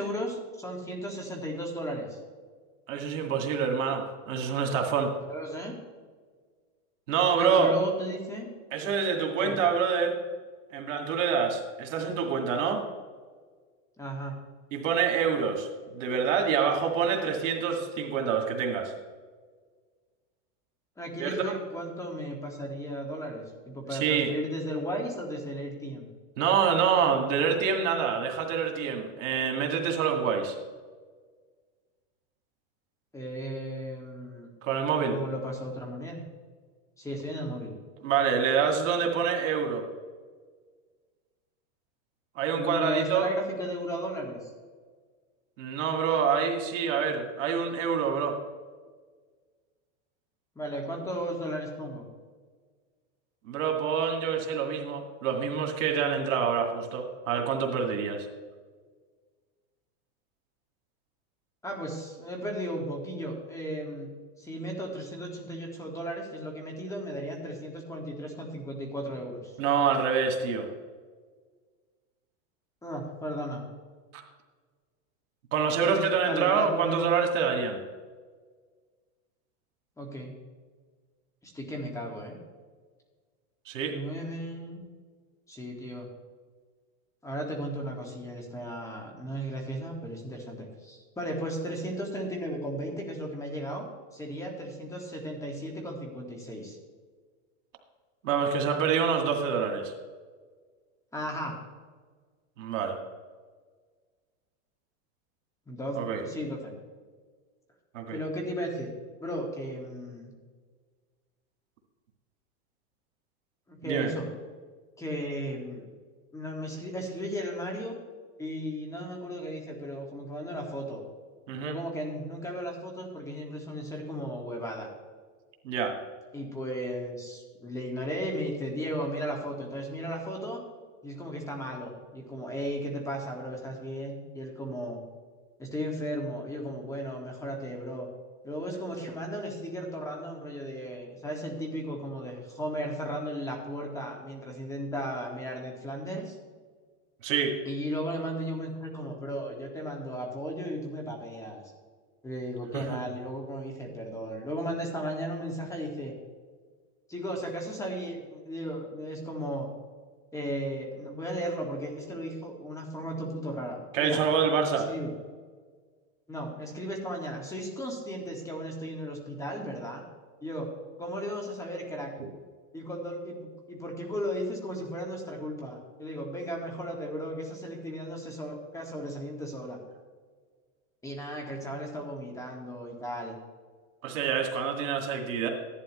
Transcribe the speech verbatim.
euros son ciento sesenta y dos dólares. Eso es imposible, hermano. Eso es un estafón. ¿Lo sé? No, bro. Luego te dice... Eso es de tu cuenta, brother. En plan, tú le das. Estás en tu cuenta, ¿no? Ajá. Y pone euros. De verdad. Y abajo pone trescientos cincuenta, los que tengas. Aquí ¿cierto? ¿Cuánto me pasaría dólares? ¿Tipo para sí. transferir desde el Wise o desde el R T M? No, no. Del R T M nada. Déjate el R T M. Eh, métete solo en Wise. Eh... Con el móvil. ¿Cómo lo paso de otra manera? Sí, estoy en el móvil. Vale, le das donde pone euro. Hay un cuadradito. ¿Está la gráfica de euro a dólares? No, bro, ahí sí, a ver, hay un euro, bro. Vale, ¿cuántos dólares pongo? Bro, pon, yo que sé, lo mismo. Los mismos que te han entrado ahora, justo. A ver, ¿cuánto perderías? Ah, pues he perdido un poquillo. Eh, si meto trescientos ochenta y ocho dólares, que es lo que he metido, me darían trescientos cuarenta y tres con cincuenta y cuatro euros. No, al revés, tío. Ah, perdona. Con los euros que te han entrado, ¿cuántos dólares te darían? Ok. Estoy que me cago, eh. Sí. nueve... Sí, tío. Ahora te cuento una cosilla que está... no es graciosa, pero es interesante. Vale, pues trescientos treinta y nueve con veinte, que es lo que me ha llegado, sería trescientos setenta y siete con cincuenta y seis. Vamos, que se han perdido unos doce dólares. Ajá. Vale. doce. Okay. Sí, doce. Okay. Pero, ¿qué te iba a decir? Bro, que... que yeah. eso. Que... No, me escribió ayer el Mario y no me acuerdo qué dice, pero como que manda una foto. Uh-huh. Pero como que nunca veo las fotos porque siempre suelen ser como huevada. Ya. Yeah. Y pues le ignoré y me dice, Diego, mira la foto. Entonces mira la foto y es como que está malo. Y como, hey, ¿qué te pasa, bro? ¿Estás bien? Y él como, estoy enfermo. Y yo como, bueno, mejórate, bro. Luego es como que manda un sticker todo random, rollo de, ¿sabes? El típico como de Homer cerrando la puerta mientras intenta mirar Ned Flanders. Sí. Y luego le mando yo un mensaje como, bro, yo te mando apoyo y tú me papeas. Y le digo, qué mal. Y luego como dice, perdón. Luego manda esta mañana un mensaje y dice, chicos, ¿acaso sabía? Digo, es como, eh, voy a leerlo porque es que lo dijo de una forma todo puto rara. ¿Que ha dicho algo del Barça? Sí. No, escribe esta mañana. ¿Sois conscientes que aún estoy en el hospital, verdad? Y yo, ¿cómo le vamos a saber, crack? Y, cuando, y, y por qué lo dices como si fuera nuestra culpa. Y le digo, venga, mejórate, bro, que esa selectividad no se saca sobresaliente sola. Y nada, que el chaval está vomitando y tal. O sea, ya ves, ¿cuándo tiene la selectividad?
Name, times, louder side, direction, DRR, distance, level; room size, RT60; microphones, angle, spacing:
voice 1, 0.0-2.2 5.3-5.8 7.3-8.5 9.4-9.6 14.0-14.4 21.0-26.1 33.1-34.5 35.0-36.2 37.0-37.7 42.6-44.5 50.6-52.0 61.6-64.1 64.4-69.6 72.8-73.6 75.8-77.0 80.0-80.4 81.4-82.4 83.9-84.9 85.5-86.1 87.2-93.8 94.1-96.8 101.1-101.6 105.7-106.7 108.1-108.9 109.2-110.3 113.7-114.3 115.0-115.8 116.3-118.0 118.4-121.0 121.6-124.9 126.3-130.6 131.0-135.0 135.6-138.1 138.4-146.4 147.7-151.6 152.2-156.1 157.1-159.7 160.3-164.2 164.7-165.1 166.3-170.0 170.4-170.7 171.0-172.1 172.7-173.4 173.7-179.8 181.0-183.4, equal, 10° left, 1 dB, 2.0 m, -35 dB
voice 2, 2.9-5.1 7.1-7.7 8.7-10.2 10.7-12.8 14.7-18.9 21.2-21.6 23.9-24.3 26.4-30.6 34.6-35.1 38.0-39.8 42.4-43.3 45.6-48.4 53.4-58.3 69.6-70.7 74.1-74.2 75.5-77.8 83.7-84.0 98.2-99.9 102.6-103.0 105.9-106.2 107.9-108.2 113.9-114.1 121.5-121.8 125.6-126.0 147.2-147.5 152.7-153.0 163.9-164.9 172.2-172.3 184.0-185.5, right 6 dB, 85° right, 3 dB, 2.1 m, -27 dB
15.5 x 11.0 x 3.1 m, 1.5 s
supercardioid pair, 145°, 37 cm